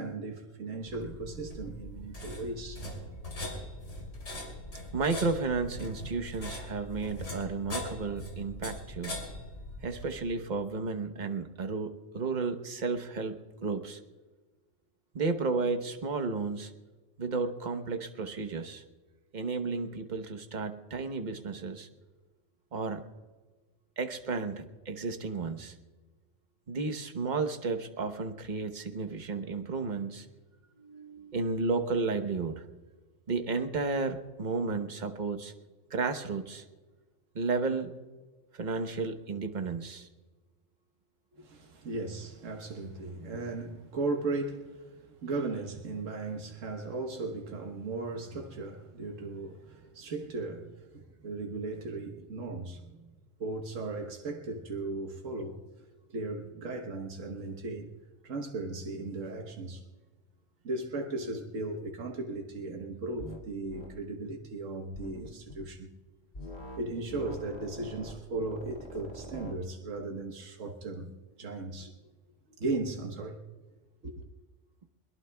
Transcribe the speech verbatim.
the financial ecosystem in meaningful ways. Microfinance institutions have made a remarkable impact too, especially for women and ru- rural self help groups. They provide small loans without complex procedures, enabling people to start tiny businesses or expand existing ones. These small steps often create significant improvements in local livelihood. The entire movement supports grassroots level financial independence. Yes, absolutely. And corporate governance in banks has also become more structured due to stricter regulatory norms. Boards are expected to follow clear guidelines and maintain transparency in their actions. These practices build accountability and improve the credibility of the institution. It ensures that decisions follow ethical standards rather than short-term giants gains. I'm sorry.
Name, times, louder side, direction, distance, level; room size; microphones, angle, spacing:
voice 1, 0.0-2.9 3.4-3.6 41.3-53.1 53.4-55.6 56.1-57.9 58.2-59.8 60.6-65.9 66.8-71.1 71.4-71.9 72.5-73.4 74.0-74.3, right 3 dB, 85° right, 1.6 m, -37 dB
sound 1, 0.9-10.2, left 1 dB, 70° left, 3.5 m, -41 dB
voice 2, 4.9-9.2 9.8-14.0 15.1-16.7 17.2-18.8 19.3-21.9 22.7-23.1 24.0-25.8 26.7-30.3 30.8-32.6 33.3-35.5 35.9-36.6 37.3-37.9 38.5-40.1, right 4 dB, 40° right, 1.1 m, -33 dB
sound 2, 63.2-63.4 63.7-63.9 64.9-65.7 66.3-66.8 67.1-69.6, left 1 dB, 45° left, 2.4 m, -44 dB
22.5 x 21.5 x 2.3 m
omnidirectional pair, 1.3 m